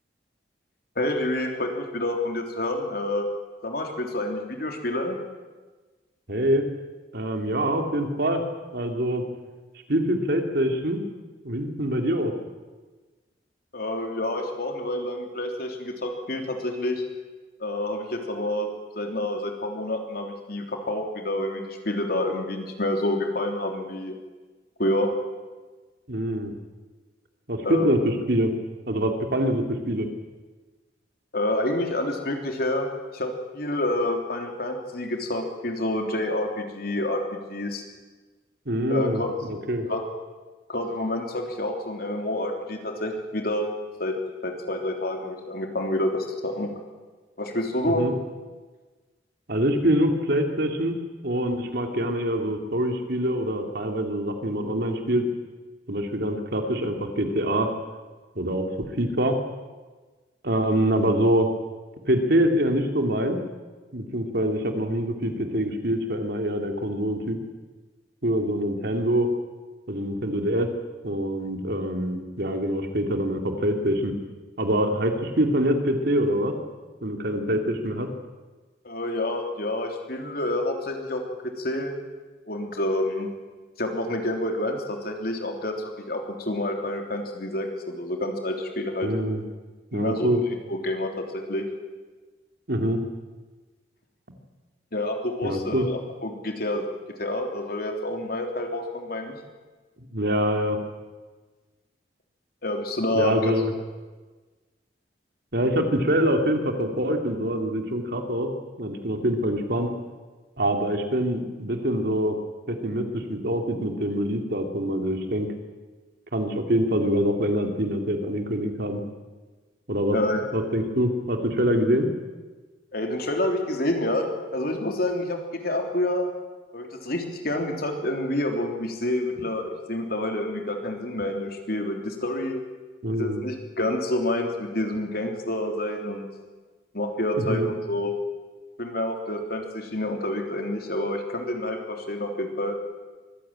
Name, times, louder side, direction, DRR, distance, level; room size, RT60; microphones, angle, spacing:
voice 1, 0.9-3.3 3.6-5.2 13.7-17.0 17.6-24.2 24.8-25.1 27.6-27.8 31.3-32.9 33.1-37.2 37.5-37.8 38.9-39.3 39.9-40.0 40.7-43.7 44.0-44.1 44.4-46.7 47.4-48.1 78.8-81.2 81.6-81.9 82.5-83.3 83.8-85.8 86.1-89.1 89.9-91.6 94.9-96.8 97.2-99.3 102.6-103.6 120.1-120.5 122.9-126.3 126.7-132.6 133.2-136.3 136.9-138.2 138.8-142.7, left 1 dB, 55° left, 3 dB, 3.4 m, -28 dB
voice 2, 6.3-6.6 7.1-8.4 8.7-9.2 9.9-11.0 11.4-12.3 26.1-26.5 27.5-28.5 28.9-30.1 38.7-39.2 39.5-39.9 47.8-48.1 49.5-51.0 51.2-55.2 55.9-57.7 58.3-58.7 59.0-59.4 60.4-61.5 62.0-63.4 63.9-67.4 68.2-69.3 69.9-70.7 71.0-74.1 74.6-76.5 77.0-78.1 89.0-89.4 89.9-90.4 92.7-93.0 95.4-95.8 100.1-100.8 103.1-103.7 105.5-108.5 108.8-109.9 110.6-112.4 112.7-115.5 116.3-119.0 119.9-120.2 120.5-122.1 133.0-133.4 137.4-137.7, equal, 60° right, 4 dB, 2.8 m, -25 dB
24.0 x 16.0 x 8.9 m, 1.3 s
head